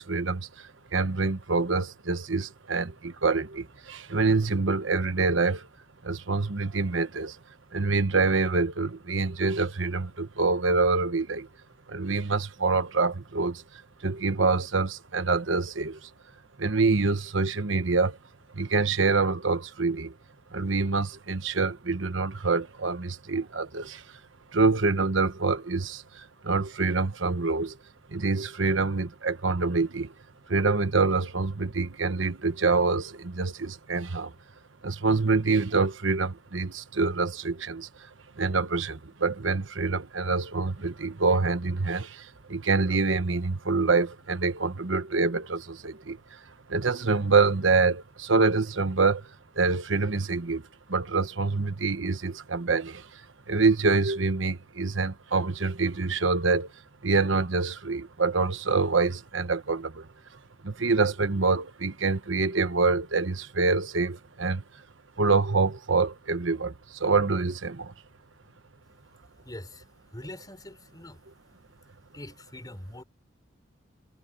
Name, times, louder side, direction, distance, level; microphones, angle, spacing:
voice 1, 0.0-5.7 6.0-7.4 7.7-11.5 11.9-13.6 14.0-16.1 16.6-18.2 18.5-20.1 20.5-24.0 24.5-27.8 28.1-30.1 30.5-34.3 34.8-37.9 38.4-46.4 46.7-49.3 49.6-50.6 50.9-56.7 57.0-60.1 60.6-64.6 65.2-67.9, right 3 dB, 75° right, 1.1 m, -26 dB
voice 2, 69.4-71.2 72.1-73.0, left 1 dB, 20° left, 5.2 m, -43 dB
head